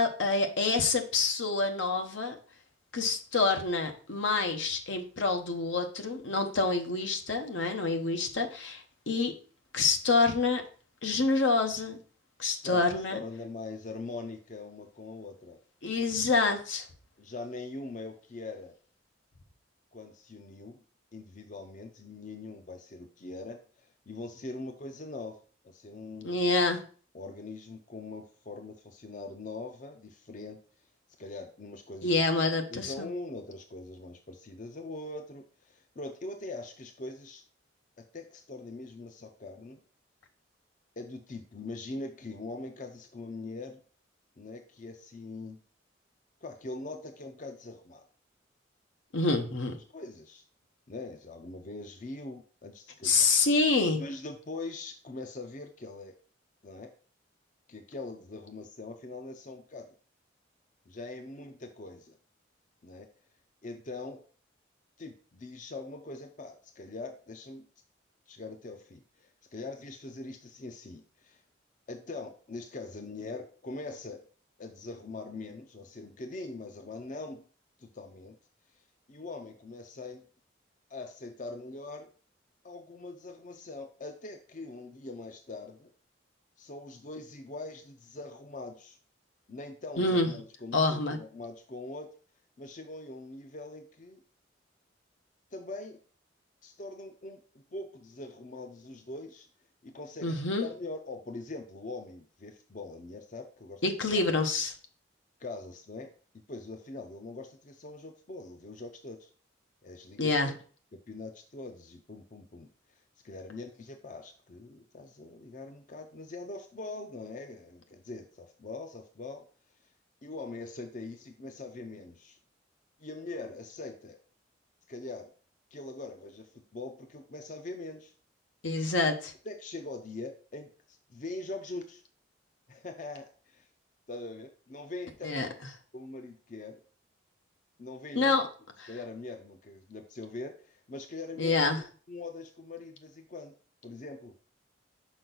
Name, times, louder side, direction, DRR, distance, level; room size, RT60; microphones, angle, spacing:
voice 1, 0.0-2.4 2.9-9.3 9.7-10.6 11.0-12.0 12.4-13.2 15.8-16.9 26.2-26.8 32.0-33.1 49.1-49.7 53.0-54.0 90.0-90.3 90.7-91.2 100.2-100.7 103.8-104.7 110.2-110.5 128.6-129.3 135.2-135.5 138.1-138.4 138.8-138.9 141.4-141.8, left 3 dB, 80° left, 5 dB, 1.0 m, -27 dB
voice 2, 12.6-15.6 17.2-18.7 19.9-20.8 21.1-25.4 25.6-26.4 27.1-30.6 31.2-32.1 32.7-37.4 38.1-39.8 41.0-43.8 44.4-45.6 46.4-48.1 49.9-50.4 50.9-53.2 53.9-56.1 56.6-56.9 57.7-59.9 60.9-62.2 62.8-63.1 63.6-64.2 65.0-67.6 68.3-71.4 71.9-74.2 74.6-77.4 77.8-78.4 79.1-80.2 80.9-82.1 82.6-85.9 86.6-89.0 89.5-92.1 92.6-94.2 95.5-96.0 96.6-99.5 99.8-103.8 104.1-104.3 105.4-106.1 106.5-109.3 109.8-110.5 110.9-113.0 113.2-119.4 120.2-122.4 123.0-124.2 124.9-125.3 125.7-128.1 129.5-132.0 132.7-133.7 134.1-135.3 135.9-136.8 137.8-138.4 138.9-141.6 142.1-143.5 143.8-144.3, left 2 dB, 40° left, 6 dB, 0.6 m, -42 dB
6.2 x 4.6 x 3.9 m, 0.41 s
head